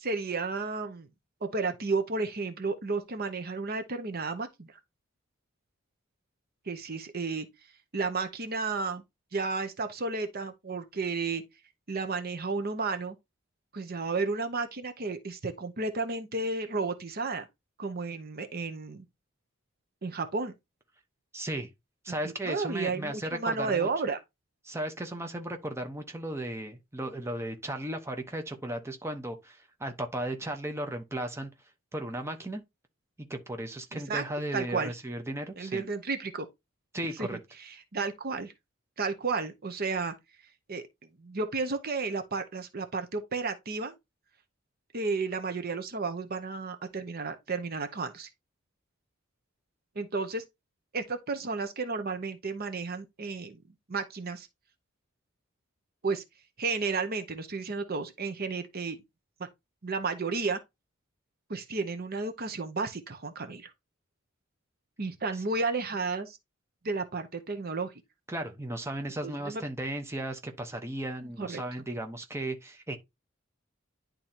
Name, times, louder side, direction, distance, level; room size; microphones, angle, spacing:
voice 1, 0.0-1.1 1.4-4.7 6.7-7.5 7.9-9.0 9.3-11.4 11.9-13.1 13.7-17.5 17.8-19.0 20.0-20.5 22.2-24.2 33.9-34.2 34.5-34.9 35.6-36.5 37.2-38.5 39.0-40.1 40.7-40.8 41.2-43.9 44.9-48.3 50.0-50.4 50.9-53.6 53.9-54.5 56.0-56.2 56.6-59.0 59.4-59.5 59.8-60.6 61.5-63.7 65.0-66.4 66.8-67.9 69.2-69.6 71.2-71.6, right 4 dB, 50° right, 0.8 m, -32 dB
voice 2, 21.3-21.7 22.0-23.9 24.6-31.5 31.9-32.6 33.2-35.8 36.9-37.4 68.3-73.0, right 1 dB, 15° right, 1.0 m, -35 dB
10.5 x 3.8 x 2.8 m
head